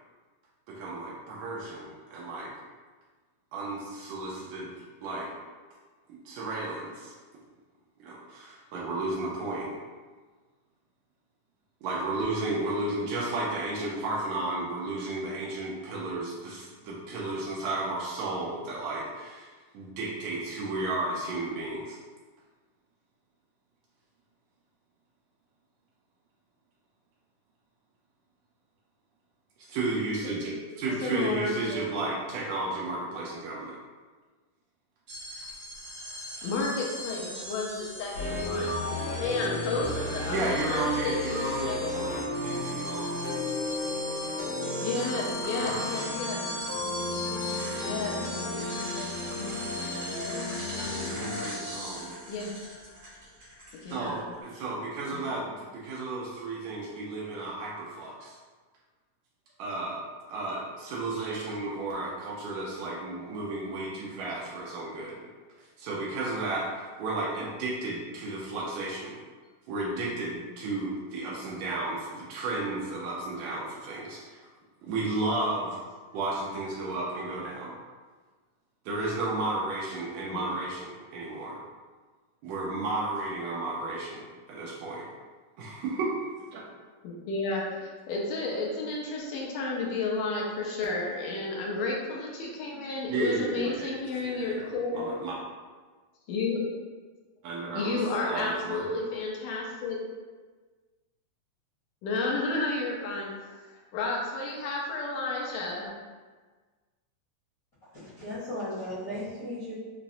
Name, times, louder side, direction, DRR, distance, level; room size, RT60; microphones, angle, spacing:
voice 1, 0.7-2.5 3.5-4.7 5.0-5.3 6.2-7.1 8.0-9.7 11.8-22.0 29.6-33.8 40.3-43.2 45.4-46.1 50.8-52.2 53.9-58.4 59.6-60.0 60.3-65.2 65.6-69.2 69.7-74.4 74.8-75.8 76.1-77.7 78.8-81.6 82.4-84.2 84.5-85.1 85.6-86.1 86.5-86.6 93.1-93.9 94.4-94.6 94.9-95.4 97.4-98.8, right 2 dB, 90° right, -5 dB, 1.6 m, -33 dB
voice 2, 31.0-31.8 36.4-42.0 44.8-46.4 46.7-47.0 47.7-49.0 49.3-51.4 52.1-52.5 53.8-54.3 55.1-55.3 80.3-80.5 87.0-95.1 96.3-96.7 97.7-100.0 102.0-105.9, left 3 dB, 85° left, -2 dB, 2.2 m, -32 dB
sound 1, 35.1-54.2, left 1 dB, 65° right, 1.1 m, -40 dB
sound 2, 38.1-53.0, left 1 dB, 65° left, 1.8 m, -34 dB
voice 3, 107.9-109.7, left 1 dB, 50° left, -15 dB, 1.0 m, -36 dB
5.6 x 2.0 x 2.6 m, 1.4 s
omnidirectional pair, 3.8 m